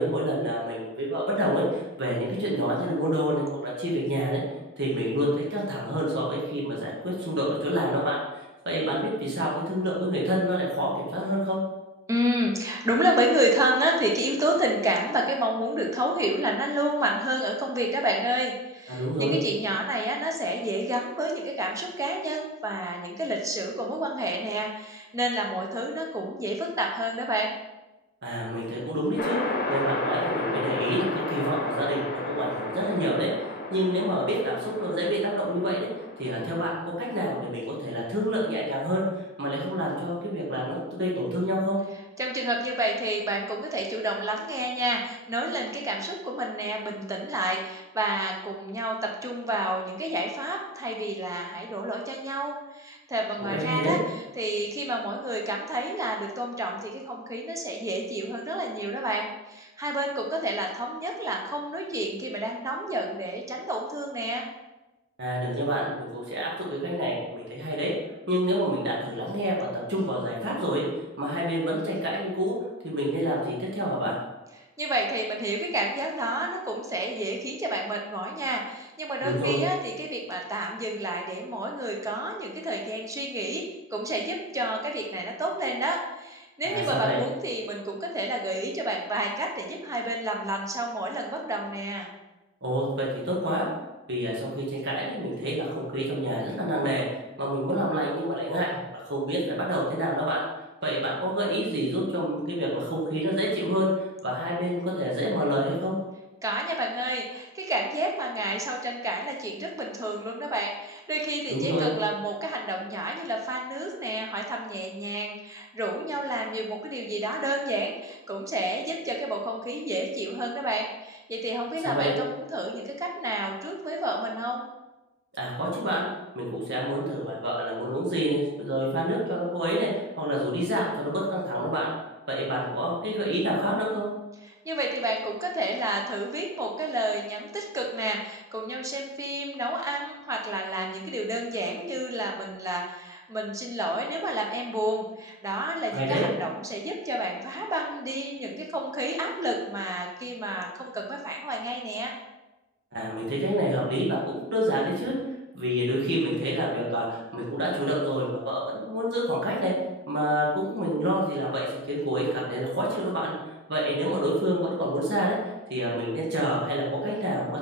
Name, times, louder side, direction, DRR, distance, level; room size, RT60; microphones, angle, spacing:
voice 1, 0.0-4.4 4.8-8.2 8.7-11.6 18.9-19.4 28.2-33.3 33.7-35.9 36.2-39.0 39.4-41.8 53.5-54.0 65.2-67.9 68.3-69.6 69.9-70.8 71.2-72.5 72.8-74.2 79.2-79.6 86.6-87.2 92.6-93.7 94.1-97.0 97.4-100.4 100.8-106.0 111.5-111.9 121.8-122.2 125.3-126.1 126.3-131.9 132.3-134.1 145.9-146.3 152.9-155.1 155.5-159.7 160.1-163.3 163.7-167.6, equal, 65° right, -4 dB, 2.1 m, -28 dB
voice 2, 12.1-27.5 42.2-64.4 74.8-92.1 106.4-124.6 134.6-152.1, right 1 dB, 15° right, 1 dB, 1.1 m, -30 dB
sound 1, 29.2-36.5, left 2 dB, 50° left, 1.1 m, -32 dB
5.7 x 5.3 x 5.7 m, 1.0 s
head